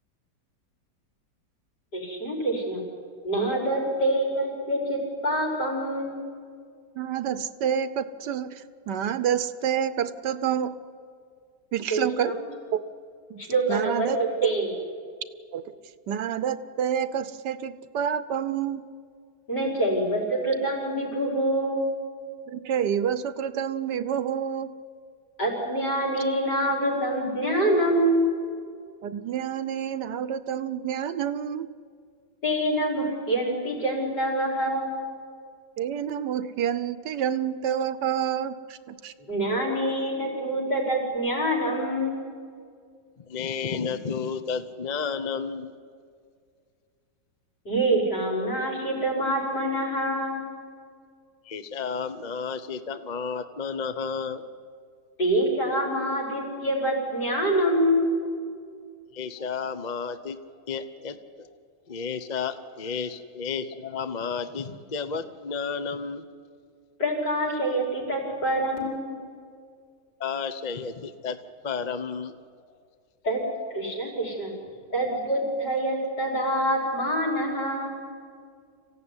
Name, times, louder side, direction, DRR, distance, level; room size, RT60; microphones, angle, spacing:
voice 1, 1.9-2.8 3.2-6.2 11.9-12.5 13.4-14.7 19.5-21.8 25.4-28.3 32.4-35.1 39.2-42.3 47.7-50.5 55.2-58.1 67.0-69.2 73.2-73.4 73.7-74.5 74.9-78.1, right 1 dB, 65° left, -1 dB, 6.0 m, -26 dB
voice 2, 7.0-10.7 11.7-12.3 12.7-12.8 13.3-13.4 13.7-14.5 15.5-15.6 16.1-18.8 22.5-24.7 29.0-31.7 35.8-39.1, right 9 dB, 75° right, 14 dB, 1.4 m, -28 dB
voice 3, 43.3-45.7 51.5-54.5 59.1-60.4 60.7-61.5 61.9-66.2 70.2-71.4 71.6-72.3, left 6 dB, 40° left, 10 dB, 0.7 m, -32 dB
26.5 x 15.5 x 9.8 m, 2.2 s
omnidirectional pair, 1.9 m